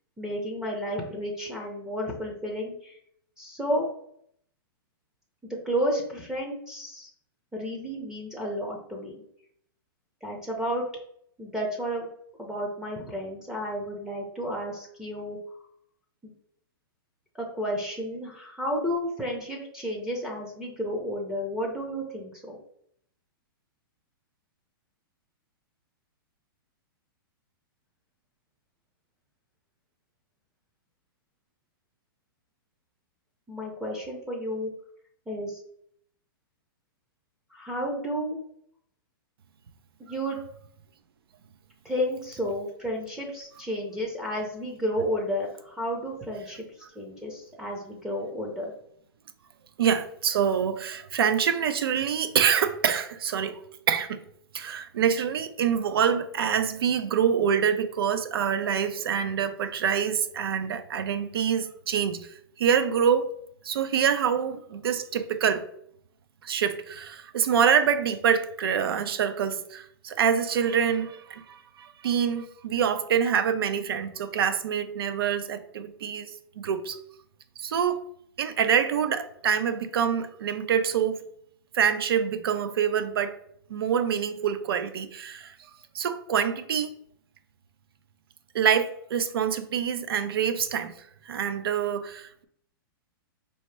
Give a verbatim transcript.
making my life rich and more fulfilling. So, the close friends really means a lot to me. That's about that's all about my friends. I would like to ask you a question. How do friendships changes as we grow older? What do you think so? My question for you is how do you think so friendships changes as we grow older? How do friendships changes as we grow older? Yeah, so friendship naturally, sorry, naturally involve as we grow older because our lives and uh, portrays and identities change. Here grow, so here how this typical shift, smaller but deeper uh, circles. So as a children, teen, we often have a many friends. So classmate, neighbors, activities, groups. So in adulthood, time have become limited. So friendship become a favor, but more meaningful quality. So quantity, life responsibilities, and rapes time, and uh,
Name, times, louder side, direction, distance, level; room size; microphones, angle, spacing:
voice 1, 0.2-3.0 3.4-3.9 5.6-7.1 7.5-9.2 10.2-10.8 11.4-12.1 12.4-15.4 16.2-16.3 17.5-22.6 33.5-34.7 35.3-35.6 37.5-38.4 40.1-40.4 41.8-46.7 47.0-48.7, equal, 5° right, 0.5 m, -32 dB
voice 2, 49.8-53.6 53.9-54.2 54.5-62.3 62.6-63.3 63.6-65.7 66.4-77.0 77.6-78.0 78.4-81.2 81.7-83.3 83.7-85.5 85.9-86.9 88.5-90.9 91.3-92.4, right 8 dB, 80° right, 0.5 m, -26 dB
4.3 x 2.8 x 3.2 m
hypercardioid pair, 155°, 12 cm